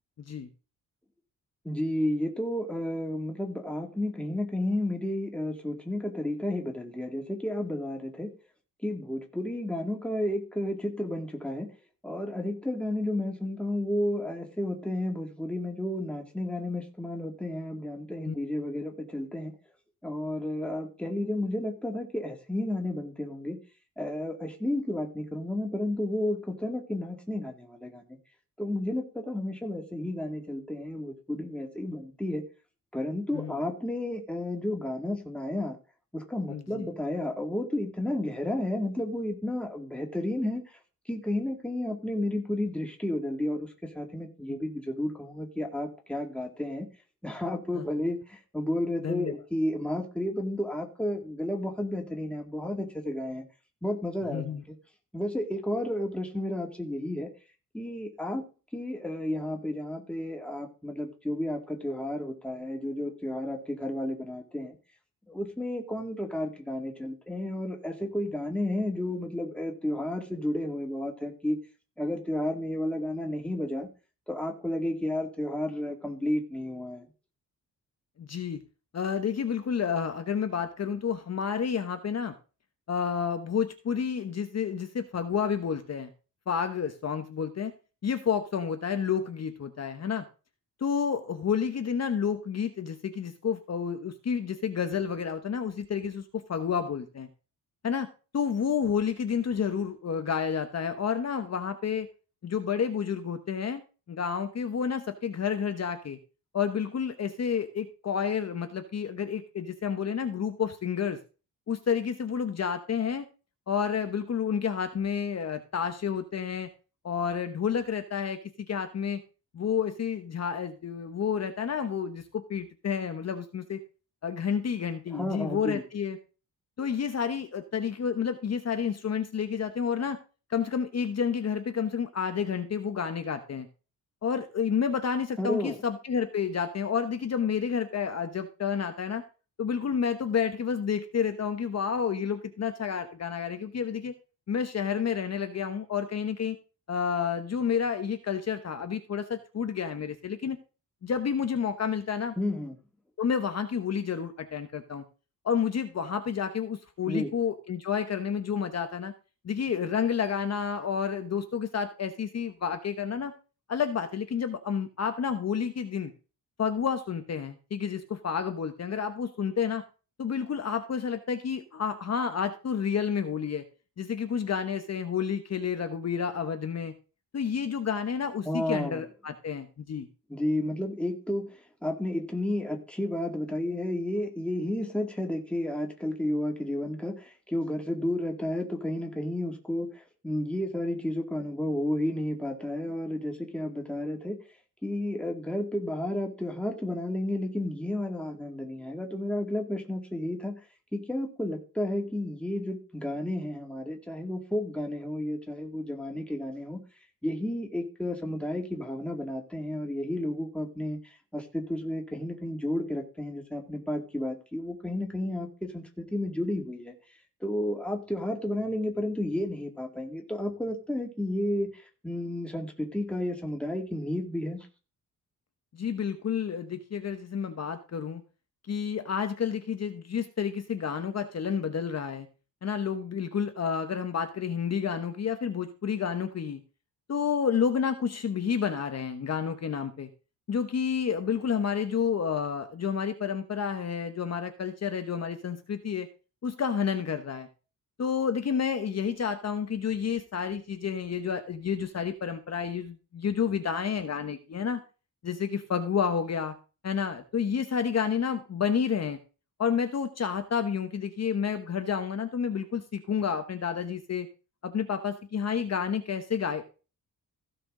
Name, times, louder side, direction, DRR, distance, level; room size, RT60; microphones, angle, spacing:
voice 1, 1.6-8.3 8.8-11.7 12.0-19.6 20.0-23.6 24.0-28.0 28.6-32.4 32.9-35.8 36.1-40.6 41.1-43.7 43.9-46.9 47.2-53.4 53.8-54.8 55.1-57.3 57.7-58.4 58.7-64.8 65.3-71.6 72.0-73.9 74.3-77.1 125.1-125.8 135.4-135.8 152.4-152.8 157.1-157.3 178.4-179.0 180.3-194.4 194.8-200.6 200.9-206.8 207.2-216.9 217.4-224.7, left 1 dB, 5° left, 1 dB, 2.3 m, -32 dB
voice 2, 36.5-36.9 44.5-44.6 47.7-47.8 49.0-49.3 54.3-54.6 78.2-78.6 78.9-82.3 82.9-86.1 86.5-87.7 88.0-90.3 90.8-97.3 97.8-98.1 98.3-102.1 102.4-103.8 104.1-106.2 106.5-111.2 111.7-113.3 113.7-116.7 117.0-119.2 119.5-123.8 124.2-126.2 126.8-130.2 130.5-133.7 134.2-139.2 139.6-144.1 144.5-146.6 146.9-150.6 151.0-152.3 153.2-155.0 155.4-159.1 159.4-163.3 163.7-166.1 166.6-169.8 170.2-173.6 174.0-176.9 177.3-180.1 225.7-228.2 228.7-232.3 232.6-236.6 237.1-240.1 240.5-246.1 246.4-247.5 248.0-254.8 255.2-256.6 256.8-259.2 259.6-264.3 264.6-266.6, left 7 dB, 45° left, 8 dB, 1.0 m, -30 dB
15.5 x 6.0 x 3.8 m, 0.35 s
cardioid pair, 120°, 35 cm